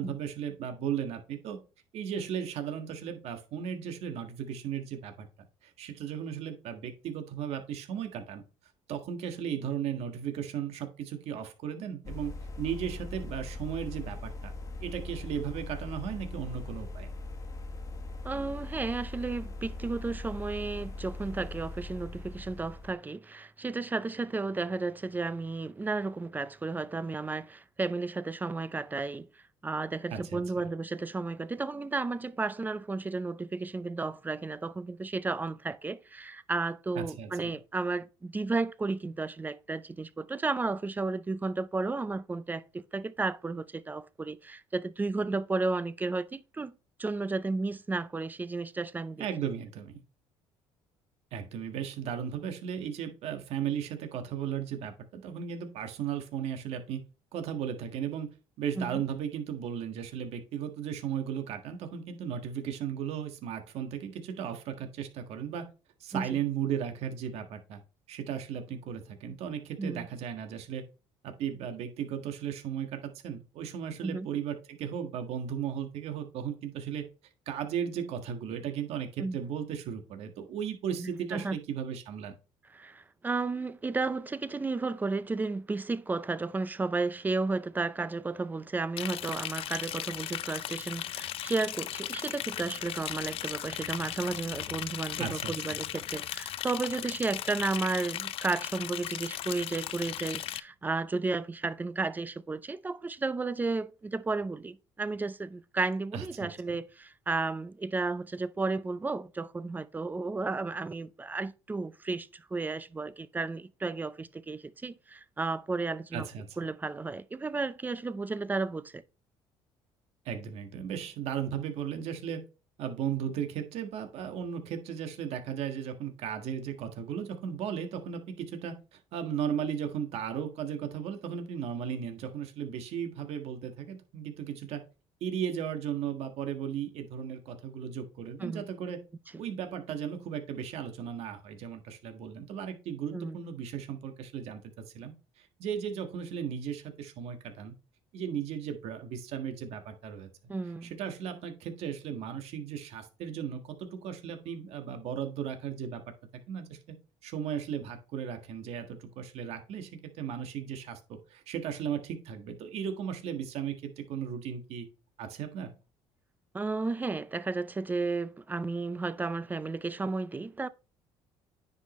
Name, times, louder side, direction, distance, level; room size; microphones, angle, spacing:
voice 1, 0.0-1.6 1.9-5.3 5.6-8.4 8.9-14.5 14.8-17.1 30.1-30.7 36.9-37.6 49.2-50.0 51.3-57.0 57.3-65.7 66.0-67.8 68.1-70.8 71.2-77.0 77.5-82.3 95.2-95.8 106.1-106.8 116.1-116.7 120.3-122.4 122.8-134.8 135.2-139.0 139.4-147.7 148.1-150.3 150.8-156.0 156.3-157.0 157.2-164.9 165.2-165.7, right 8 dB, 70° right, 1.6 m, -36 dB
sound 1, 12.0-22.9, left 2 dB, 30° left, 1.3 m, -40 dB
voice 2, 18.2-29.3 29.6-46.7 47.0-49.3 58.8-59.0 66.1-66.3 69.8-70.1 74.0-74.3 79.2-79.4 81.0-81.6 82.7-116.3 116.6-119.0 138.4-138.7 143.1-143.4 150.5-150.9 166.5-170.7, right 3 dB, 15° right, 0.5 m, -33 dB
Liquid, 89.0-100.6, left 12 dB, 60° left, 0.5 m, -37 dB
9.6 x 5.5 x 3.1 m
cardioid pair, 115°, 11 cm